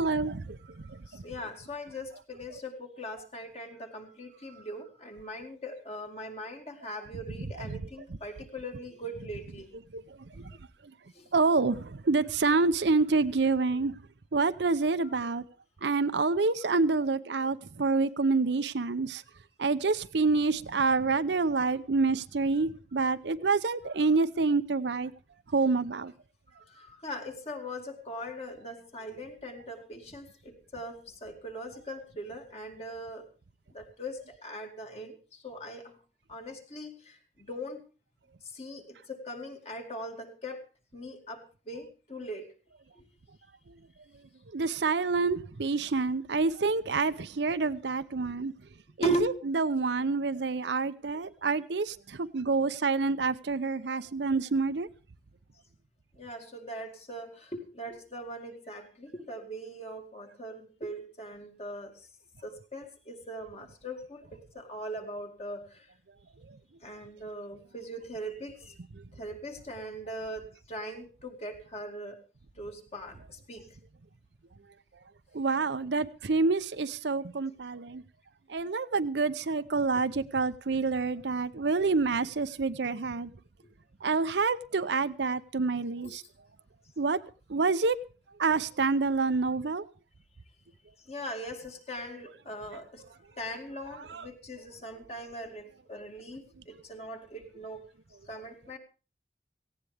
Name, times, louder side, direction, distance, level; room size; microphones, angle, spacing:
voice 1, 0.0-1.2 7.4-7.8 9.9-10.6 11.3-14.0 14.3-15.4 15.8-19.2 19.6-25.1 25.5-26.1 43.7-43.8 44.5-48.5 49.0-54.9 66.5-66.6 69.0-69.1 75.3-78.0 78.5-83.3 84.0-86.2 87.0-87.2 87.5-88.0 88.4-89.9 92.7-92.8 94.0-94.3, right 4 dB, 75° right, 0.7 m, -28 dB
voice 2, 0.6-9.7 11.1-11.3 26.5-33.3 33.7-36.0 36.3-37.8 38.5-40.6 40.9-42.5 43.0-43.1 49.0-49.3 56.2-62.0 62.4-65.9 66.8-68.8 69.2-72.2 72.6-73.7 83.6-83.7 86.0-86.1 91.1-93.0 93.4-97.8 98.3-98.8, equal, 35° left, 2.3 m, -40 dB
17.5 x 16.0 x 3.4 m
head